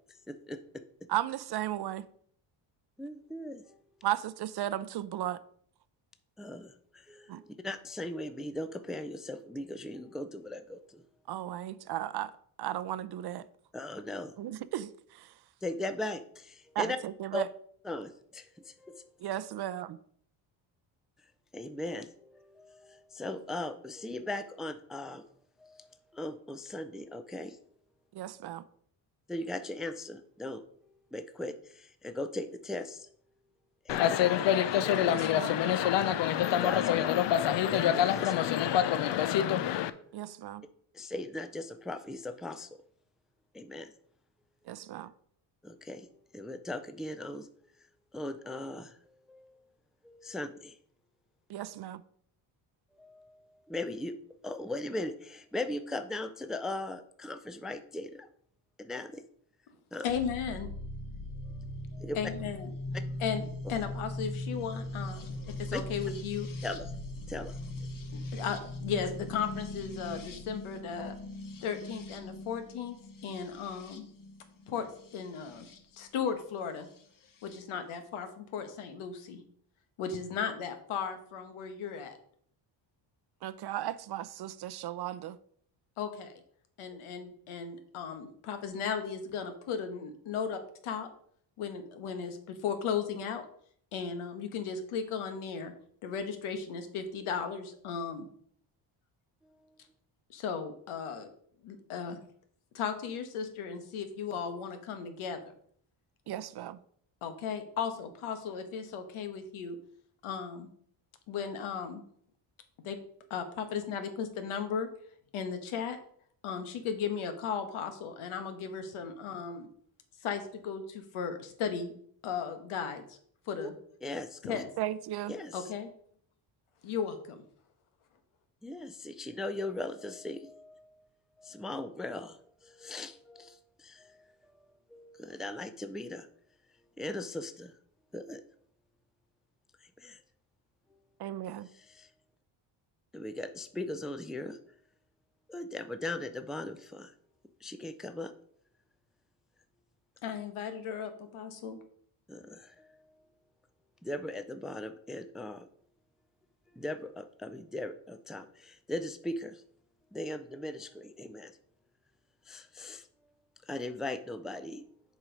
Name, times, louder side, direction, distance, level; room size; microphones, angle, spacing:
voice 1, 0.3-0.8 3.0-3.6 6.4-11.0 13.7-14.3 15.6-17.0 17.3-17.5 17.8-18.5 18.9-19.0 21.5-25.2 25.6-27.6 29.3-30.6 31.1-33.1 33.9-34.3 34.6-35.3 36.3-39.1 39.5-40.2 40.9-42.7 43.5-43.9 45.6-46.1 46.3-47.5 48.1-48.9 49.3-49.6 50.0-50.8 53.0-54.1 54.4-58.3 58.8-59.2 59.9-60.1 62.0-62.2 63.6-63.7 65.7-65.8 66.6-66.9 67.3-67.5 123.6-123.7 124.0-124.6 125.3-125.7 128.6-131.0 131.4-134.3 134.9-136.3 137.0-137.7 138.1-138.4 139.8-140.2 141.9-142.1 143.1-144.6 145.5-147.1 147.6-148.3 152.3-153.1 154.0-155.7 156.8-159.6 160.1-161.5 162.5-163.1 163.7-164.8, left 1 dB, ahead, 0.3 m, -39 dB
voice 2, 1.1-2.1 4.0-5.4 7.3-7.4 11.3-13.5 14.4-15.3 16.8-17.5 19.2-20.0 28.1-28.7 35.1-35.6 40.1-40.6 44.7-45.1 51.5-52.0 83.4-85.4 106.3-106.8 124.8-125.3 141.2-141.7, right 12 dB, 55° right, 0.5 m, -35 dB
sound 1, 33.9-39.9, left 10 dB, 60° left, 0.6 m, -26 dB
voice 3, 60.0-60.7 62.1-62.7 63.2-63.4 63.7-66.5 68.3-71.2 71.6-73.0 73.2-74.1 74.7-76.9 77.4-79.4 80.0-82.2 86.0-86.3 86.8-91.1 91.6-93.4 93.9-95.7 96.0-98.3 100.3-101.3 101.6-102.2 102.7-105.5 107.2-109.8 110.2-110.7 111.3-112.0 112.8-113.0 113.3-114.9 115.3-116.0 116.4-119.7 120.2-121.9 122.2-123.2 123.5-123.7 124.4-124.7 125.5-125.9 126.8-127.4 150.2-151.8, left 7 dB, 85° left, 1.4 m, -36 dB
sound 2, 60.1-75.8 77.0-77.6, left 1 dB, 40° left, 1.1 m, -40 dB
7.3 x 4.8 x 5.1 m
cardioid pair, 125°, 48 cm